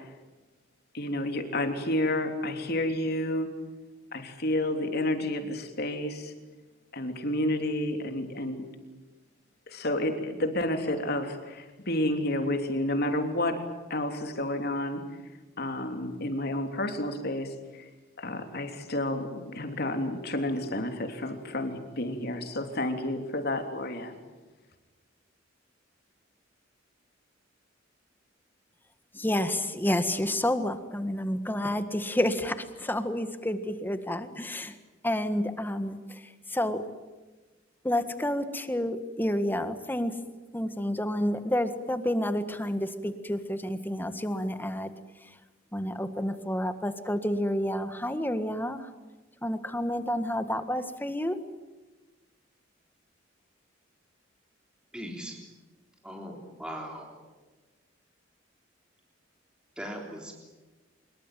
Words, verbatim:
you know, you, I'm here, I hear you, I feel the energy of the space and the community, and, and so it, the benefit of being here with you, no matter what else is going on um, in my own personal space, uh, I still have gotten tremendous benefit from, from being here. So thank you for that, Lorianne. Yes, yes, you're so welcome, and I'm glad to hear that. It's always good to hear that. And um, so let's go to Uriel. Thanks, thanks, Angel. And there's there'll be another time to speak to if there's anything else you want to add. Want to open the floor up. Let's go to Uriel. Hi, Uriel. Do you want to comment on how that was for you? Peace. Oh, wow. That was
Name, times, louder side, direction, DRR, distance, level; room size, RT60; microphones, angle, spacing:
voice 1, 0.9-3.5 4.1-6.3 6.9-8.6 9.7-13.6 13.9-15.0 15.6-17.8 18.2-24.1, left 1 dB, 55° left, 6 dB, 3.3 m, -30 dB
voice 2, 29.1-34.7 35.0-36.2 36.5-36.8 37.8-40.2 40.5-44.9 45.7-48.9 49.4-51.4, left 1 dB, 10° left, 10 dB, 1.6 m, -29 dB
voice 3, 54.9-55.4 56.0-57.3 59.8-60.5, equal, 5° right, 0 dB, 3.6 m, -40 dB
25.0 x 22.5 x 9.1 m, 1.2 s
head